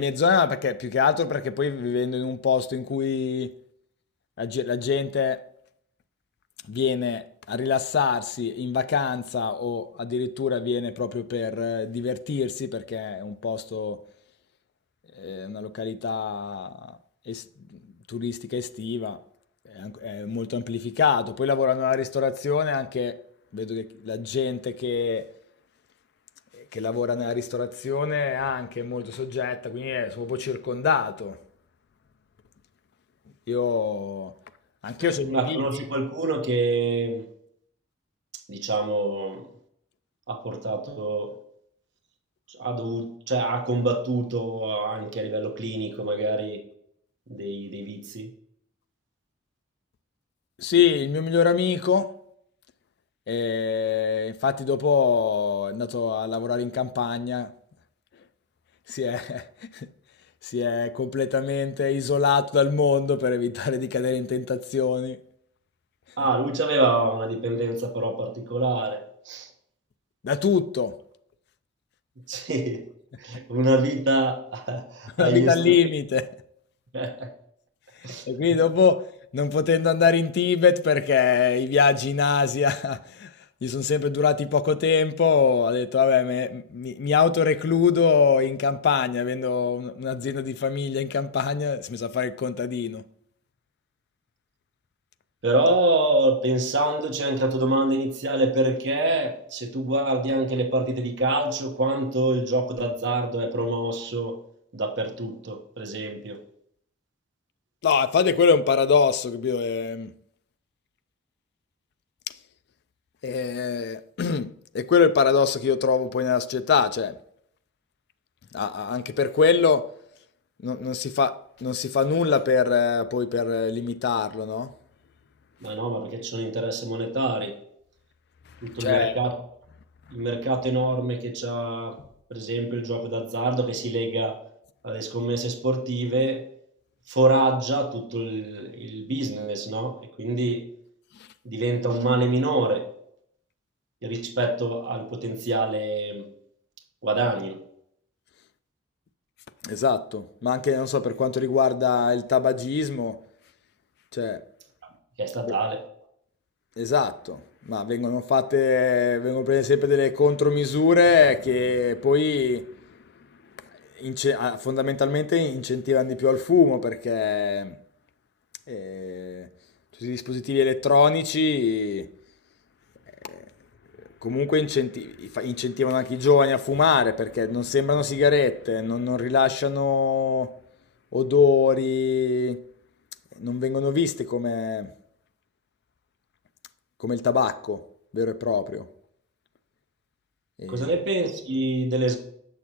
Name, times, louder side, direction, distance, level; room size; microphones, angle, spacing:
voice 1, 0.0-3.5 4.4-5.4 6.7-14.0 15.2-16.7 17.3-17.4 18.1-19.2 19.7-23.2 23.5-25.3 26.5-31.4 33.5-34.3 34.8-35.6 50.6-52.1 53.3-57.5 58.9-59.4 59.7-59.9 60.4-65.2 70.2-71.0 75.2-76.3 78.3-79.1 79.3-83.3 83.6-93.0 107.8-110.1 113.2-117.2 118.5-119.9 120.6-124.7 128.8-129.1 149.6-153.2 154.1-154.4 155.4-155.5 156.8-157.4 157.7-162.7 164.0-167.8 168.7-169.5 170.0-172.1 173.2-173.4 174.2-180.5 181.1-182.6 183.4-184.9 187.0-187.8 188.1-188.8 190.6-190.9, left 6 dB, 55° left, 0.3 m, -23 dB
voice 2, 35.0-37.3 38.5-39.5 40.3-41.3 42.5-46.6 47.3-48.3 66.2-69.5 72.3-72.8 73.2-75.5 76.9-77.3 78.0-78.5 95.4-104.3 104.7-106.4 125.6-127.5 128.6-129.4 130.1-132.0 132.3-134.4 134.8-136.4 137.1-140.6 141.4-142.8 144.0-146.3 147.0-147.6 154.8-154.9 155.2-155.8 190.7-192.2, right 2 dB, 65° right, 1.0 m, -26 dB
7.1 x 6.3 x 2.8 m
head